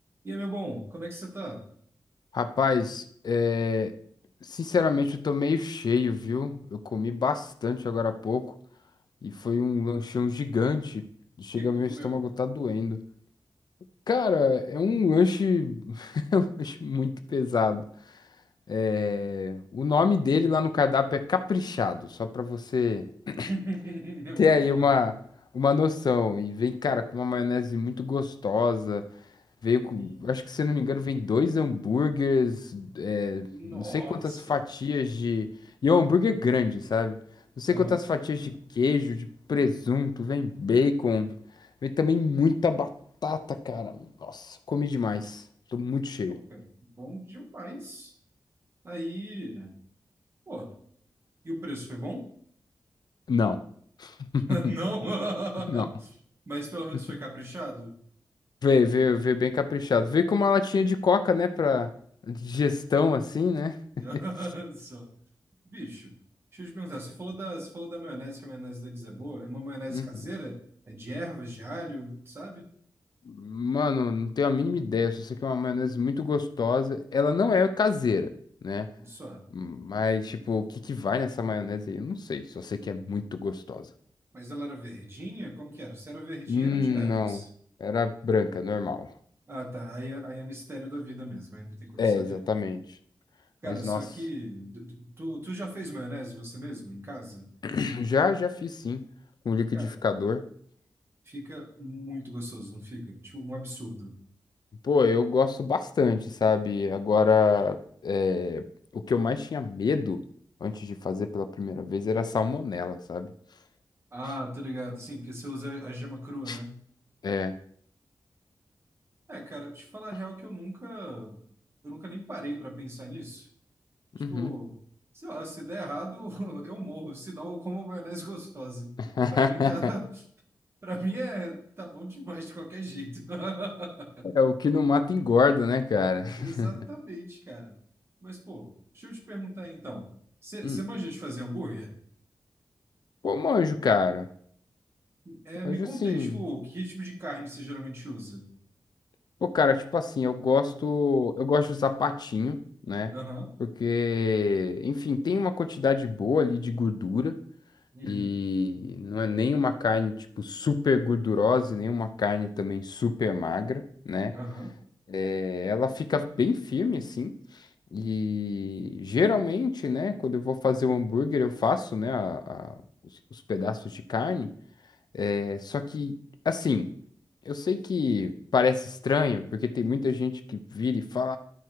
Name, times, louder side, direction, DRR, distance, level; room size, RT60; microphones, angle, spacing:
voice 1, 0.2-1.6 11.6-12.2 23.5-24.9 29.9-30.2 33.5-34.5 37.7-38.0 46.3-46.7 46.9-48.1 48.8-49.7 50.5-50.7 51.4-52.3 54.3-56.1 56.5-58.0 64.0-65.1 65.6-66.1 66.5-70.6 70.9-72.7 79.0-79.4 84.3-87.5 89.5-92.4 93.6-97.5 99.7-100.0 101.2-104.1 114.1-116.8 119.3-121.4 121.8-123.5 124.3-124.7 125.1-129.0 129.3-130.2 130.8-134.3 136.4-137.7 138.2-140.1 140.4-141.9 145.2-148.5 153.1-153.5 157.9-158.3 164.3-164.7, right 1 dB, 35° right, 0 dB, 2.3 m, -37 dB
voice 2, 2.3-3.9 4.4-8.5 9.2-11.0 11.4-13.0 14.1-17.8 18.7-23.5 24.4-25.2 25.5-29.0 29.6-35.5 35.8-37.2 37.6-41.3 41.8-42.9 43.2-45.4 45.7-46.4 53.3-53.6 54.0-54.7 55.7-55.9 58.6-61.9 62.3-64.2 69.9-70.1 73.3-78.3 78.6-78.9 79.5-83.9 86.5-87.4 87.8-89.1 92.0-92.8 93.7-94.0 97.6-99.0 99.4-100.4 104.8-107.8 108.0-108.6 108.9-110.2 110.6-113.3 116.5-116.6 117.2-117.5 124.2-124.5 129.2-129.9 134.3-136.7 140.6-140.8 143.2-144.3 145.6-146.4 149.4-152.6 152.9-153.1 153.8-157.4 158.0-164.3 165.1-167.3 167.9-172.7 173.3-174.5 175.1-176.2 176.5-176.9 177.5-181.4, left 5 dB, 65° left, 9 dB, 0.6 m, -26 dB
12.5 x 4.7 x 4.6 m, 0.62 s
wide cardioid pair, 145°, 8 cm